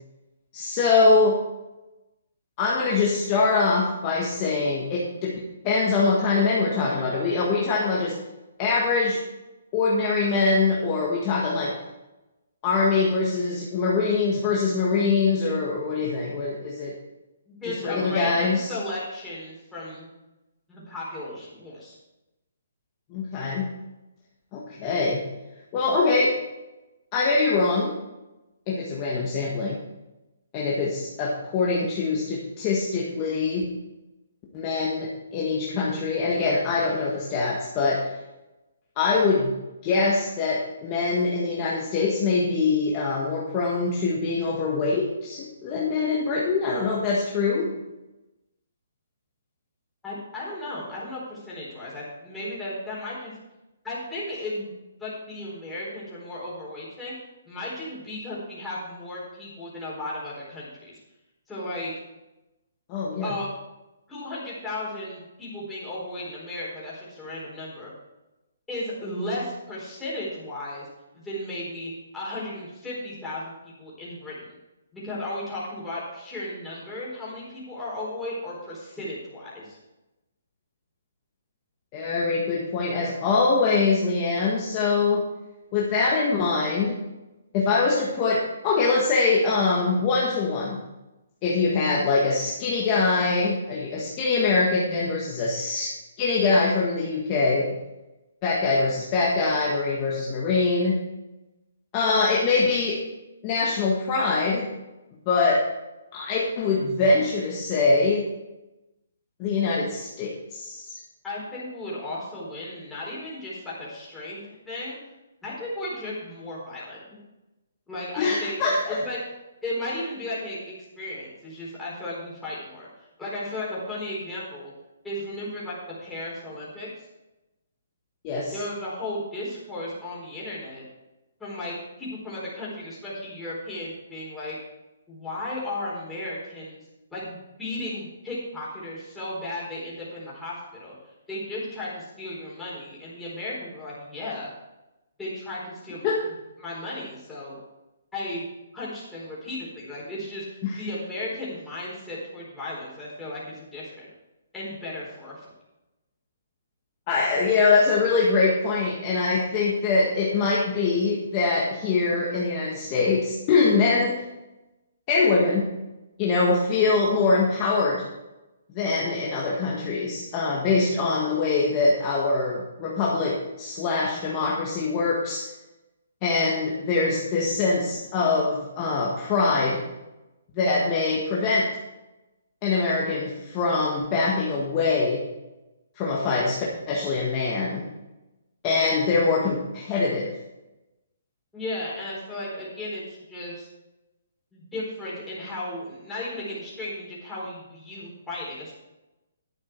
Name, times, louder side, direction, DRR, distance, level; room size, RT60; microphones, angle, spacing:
voice 1, 0.5-1.4 2.6-5.3 5.6-8.2 8.6-9.2 9.7-11.7 12.6-16.9 17.7-18.7 23.1-23.7 24.5-25.2 25.7-26.3 27.1-27.9 28.7-29.8 30.5-33.6 34.5-38.1 39.0-39.5 39.8-47.7 62.9-63.3 81.9-85.2 85.7-87.0 87.5-90.8 91.4-97.7 98.4-101.0 101.9-103.0 103.4-104.7 105.2-105.6 106.1-108.2 109.4-110.8 118.2-119.0 128.2-128.5 146.0-146.2 150.6-150.8 157.1-164.2 165.1-165.6 166.2-168.0 168.7-175.4 176.2-179.8 180.5-181.7 182.6-185.2 185.9-186.6 186.9-187.8 188.6-190.3, left 4 dB, 25° left, -4 dB, 1.7 m, -23 dB
voice 2, 17.5-20.1 20.7-22.0 50.0-53.3 53.8-54.7 55.0-57.1 57.5-61.0 61.5-61.9 63.2-63.5 64.1-67.9 68.7-70.9 71.1-74.4 74.9-79.8 111.2-115.0 115.4-117.0 117.9-119.2 119.6-122.9 123.2-124.7 125.0-126.9 128.5-130.8 131.4-134.5 135.1-136.8 137.1-140.9 141.3-144.5 145.2-146.1 146.6-147.6 148.1-148.5 148.7-154.1 154.5-155.5 188.8-188.9 191.5-193.7 194.5-198.8, left 1 dB, 5° left, -7 dB, 4.1 m, -35 dB
11.5 x 8.9 x 4.7 m, 1.0 s
hypercardioid pair, 165°, 0 cm